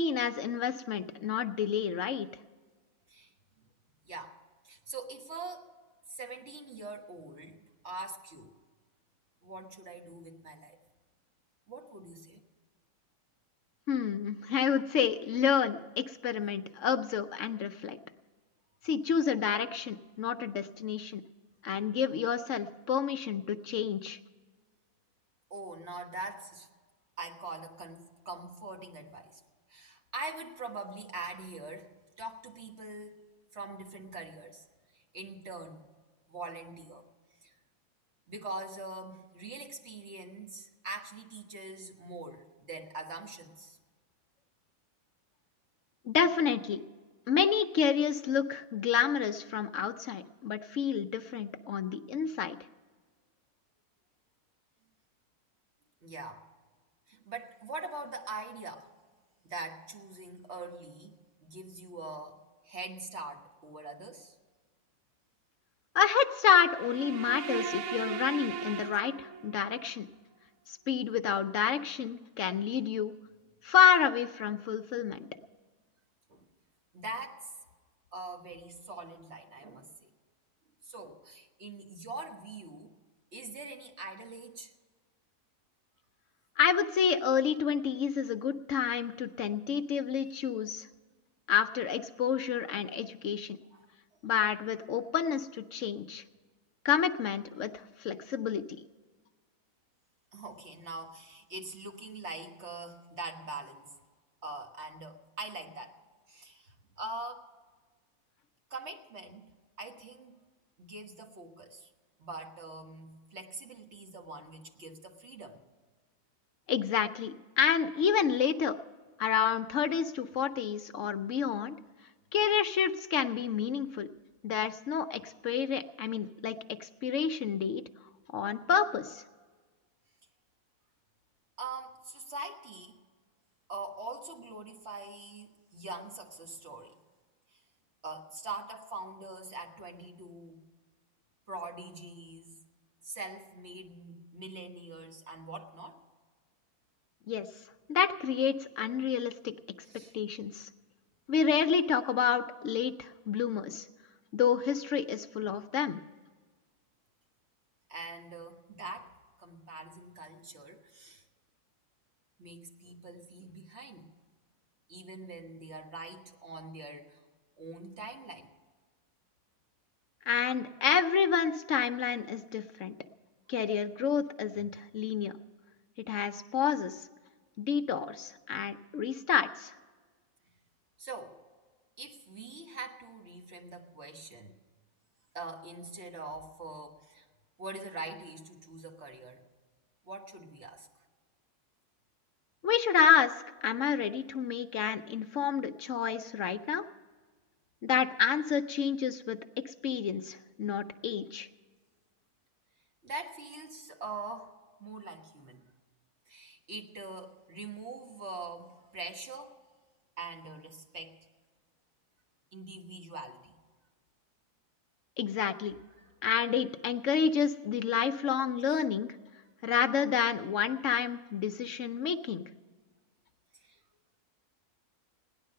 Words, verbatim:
Seen as investment, not delay, right? Yeah. So if a seventeen year old asks you, what should I do with my life? What would you say? Hmm, I would say learn, experiment, observe, and reflect. See, choose a direction, not a destination, and give yourself permission to change. Oh, now that's I call a com- comforting advice. I would probably add here talk to people from different careers, intern, volunteer, because um, real experience actually teaches more than assumptions. Definitely. Many careers look glamorous from outside but feel different on the inside. Yeah. But what about the idea that choosing early gives you a head start over others? A head start only matters if you're running in the right direction. Speed without direction can lead you far away from fulfillment. That's a very solid line, I must say. So, in your view, is there any idle age? I would say early twenties is a good time to tentatively choose after exposure and education, but with openness to change, commitment with flexibility. Okay, now it's looking like uh, that balance, uh, and uh, I like that. Uh, Commitment, I think, gives the focus, but um, flexibility is the one which gives the freedom. Exactly. And even later, around thirties to forties or beyond, career shifts can be meaningful. There's no expir I mean like expiration date on purpose. Um, society uh, also glorify young success story. Uh, startup founders at twenty-two, prodigies, self-made millionaires, and whatnot. Yes, that creates unrealistic expectations. We rarely talk about late bloomers, though history is full of them. And uh, that comparison culture makes people feel behind, even when they are right on their own timeline. And everyone's timeline is different. Career growth isn't linear, it has pauses, detours, and restarts. So, if we had to reframe the question, uh, instead of uh, what is the right age to choose a career, what should we ask? We should ask, am I ready to make an informed choice right now? That answer changes with experience, not age. That feels uh, more like human. It uh, remove uh, pressure and uh, respect individuality. Exactly. And it encourages the lifelong learning rather than one time decision making.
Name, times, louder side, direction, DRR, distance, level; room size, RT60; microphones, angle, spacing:
voice 1, 0.0-2.3 13.9-18.0 18.8-21.2 21.6-24.2 46.1-46.8 47.3-52.6 65.9-70.1 70.7-73.1 73.6-75.3 86.6-90.9 91.5-93.6 94.2-96.2 96.8-97.7 98.0-98.6 116.7-118.7 119.2-121.7 122.3-124.1 124.4-127.8 128.3-129.2 147.3-147.5 147.9-149.5 150.1-150.7 151.3-153.9 154.3-156.0 170.3-173.0 173.5-175.3 176.1-177.0 177.6-179.7 192.6-193.3 193.6-196.8 197.8-199.4 199.6-201.5 215.2-215.8 216.2-219.1 219.6-222.4, left 8 dB, 65° left, 10 dB, 0.8 m, -29 dB
voice 2, 4.0-4.4 4.6-5.7 6.1-7.6 7.8-8.5 9.4-10.8 11.7-12.4 25.5-26.7 27.2-29.4 29.7-31.9 32.2-33.2 33.5-34.6 34.9-35.9 36.3-37.0 37.4-37.5 38.3-43.8 56.0-56.5 57.1-58.9 59.4-64.4 76.3-76.5 76.9-77.5 78.1-80.1 80.8-82.9 83.3-84.7 90.3-90.5 93.7-93.9 100.3-103.9 104.4-106.0 106.3-107.5 108.7-109.5 109.8-110.4 110.8-111.9 112.2-115.6 128.3-128.4 131.6-133.0 133.7-137.0 137.5-137.6 138.0-140.6 141.5-142.6 143.0-146.0 149.8-150.2 157.9-159.1 159.4-161.2 162.4-164.1 164.9-167.2 167.6-168.5 181.0-181.4 182.0-184.6 185.3-187.3 187.6-189.4 190.0-190.9 203.0-205.7 206.3-209.5 210.2-211.1 212.5-213.5 216.0-216.1 218.7-218.8 223.5-223.8, right 3 dB, 45° right, 3 dB, 1.6 m, -43 dB
sound 1, 66.7-69.7, right 6 dB, 65° right, 0.9 m, -37 dB
17.5 x 10.5 x 6.5 m, 1.4 s
omnidirectional pair, 1.6 m